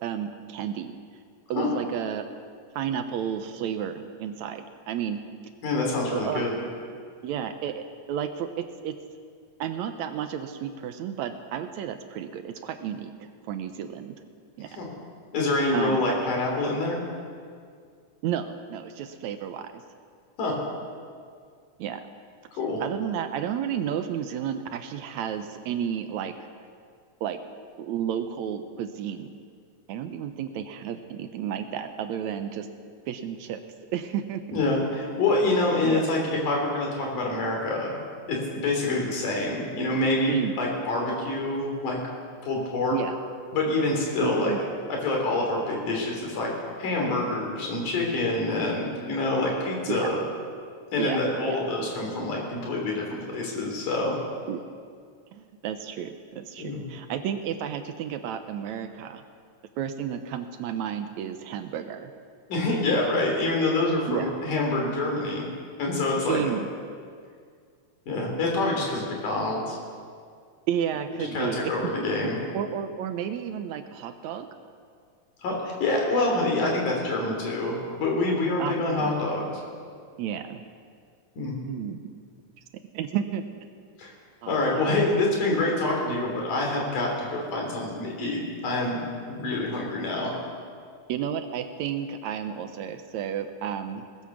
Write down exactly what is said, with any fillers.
um, candy with Oh, like a pineapple flavor inside. I mean, man, that sounds really uh, good. yeah, it, like for it's it's. I'm not that much of a sweet person, but I would say that's pretty good. It's quite unique for New Zealand. Yeah. Huh. Is there any real Um, like pineapple in there? no, no, it's just flavor wise. Huh. Yeah. Other than Cool. that, I don't really know if New Zealand actually has any like like local cuisine. I don't even think they have anything like that other than just fish and chips. Yeah. Well, you know, and Yeah. it's like if I were gonna talk about America, it's basically the same. You know, maybe Mm. like barbecue, like pulled pork, Yeah. but even still, like I feel like all of our big dishes is like hamburgers and chicken and you know, like Yeah. pizza, and then Yeah. that all Yeah. of those come from like completely different places. So, That's true. That's true. mm, I think if I had to think about America, the first thing that comes to my mind is hamburger. yeah, right. Even though those are Yeah. from Hamburg, Germany, and so it's like, Mm. yeah, it's probably just because McDonald's Yeah, it just could kind of be. took It over could the be. game. Or, or or maybe even like hot dog. Oh, yeah, well, I think that's German too. But we we are big on hot Ah, dogs. yeah. Hmm. Hmm. Interesting. All right, well, hey, Um, it's been great talking to you, but I have got to go find something to eat. I am really hungry now. you know what? I think I am also so um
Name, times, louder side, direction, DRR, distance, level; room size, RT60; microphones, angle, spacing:
voice 1, 0.0-1.0 1.5-2.2 2.8-5.2 6.1-6.4 7.2-9.0 9.6-13.1 13.5-14.2 14.6-14.7 15.7-16.0 18.2-19.8 21.8-22.0 22.8-26.3 27.2-27.4 27.8-29.3 29.9-32.7 33.1-33.6 33.9-34.4 35.8-36.1 40.3-40.5 42.9-43.2 44.2-44.6 49.9-50.1 51.0-51.2 51.4-51.6 54.5-54.6 55.3-59.2 59.8-62.1 64.1-64.3 66.3-66.7 70.7-71.9 72.5-74.5 78.6-79.2 80.2-80.6 81.6-82.0 82.9-83.4 84.4-85.0 91.1-94.0, right 9 dB, 75° right, 8 dB, 1.9 m, -32 dB
voice 2, 5.6-6.5 14.7-14.9 15.3-17.0 20.4-20.6 22.5-22.8 34.5-37.9 38.3-42.0 42.4-43.0 43.5-44.5 45.0-46.5 46.8-50.2 50.9-54.1 56.6-56.8 62.5-65.4 65.8-66.4 68.1-69.8 71.3-72.4 75.4-79.5 81.4-81.5 84.0-84.1 84.5-90.3, left 2 dB, 85° left, -1 dB, 4.6 m, -26 dB
19.0 x 10.0 x 7.2 m, 2.1 s
omnidirectional pair, 3.5 m